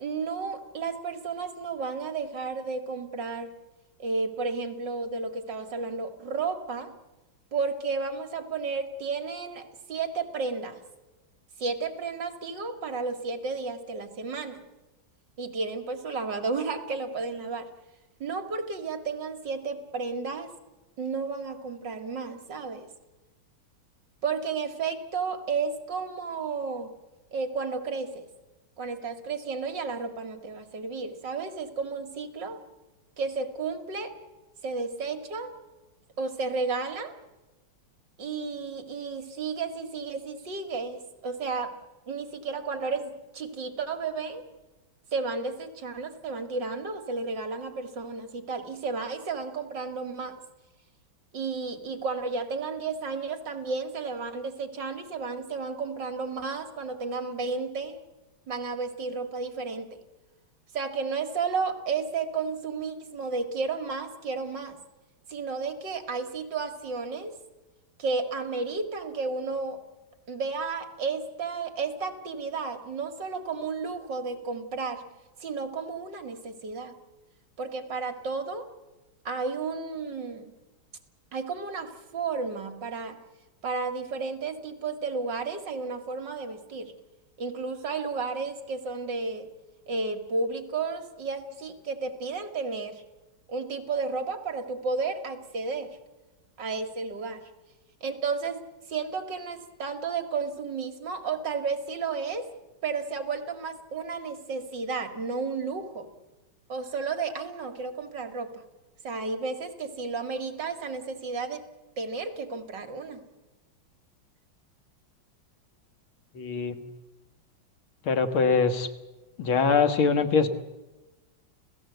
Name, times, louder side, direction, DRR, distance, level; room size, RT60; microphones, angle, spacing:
voice 1, 0.0-3.5 4.0-6.9 7.5-10.8 11.6-14.6 15.4-17.7 18.2-20.5 21.0-22.9 24.2-26.9 27.3-28.3 28.8-32.6 33.2-34.1 34.6-35.5 36.2-37.1 38.2-41.7 42.1-44.4 45.1-50.4 51.3-58.0 58.5-59.9 60.7-64.8 65.3-67.3 68.0-69.8 70.3-75.1 75.4-77.0 77.6-78.7 79.2-80.5 81.3-83.2 83.6-86.9 87.4-89.5 89.9-93.0 93.5-96.0 96.6-97.4 98.0-98.6 98.9-102.5 102.8-106.1 106.7-108.6 109.0-111.6 112.0-113.2, right 4 dB, 60° right, 7 dB, 2.7 m, -32 dB
voice 2, 116.4-116.8 118.1-118.9 119.4-120.5, left 5 dB, 90° left, 7 dB, 2.5 m, -23 dB
30.0 x 17.5 x 8.0 m, 1.1 s
omnidirectional pair, 2.2 m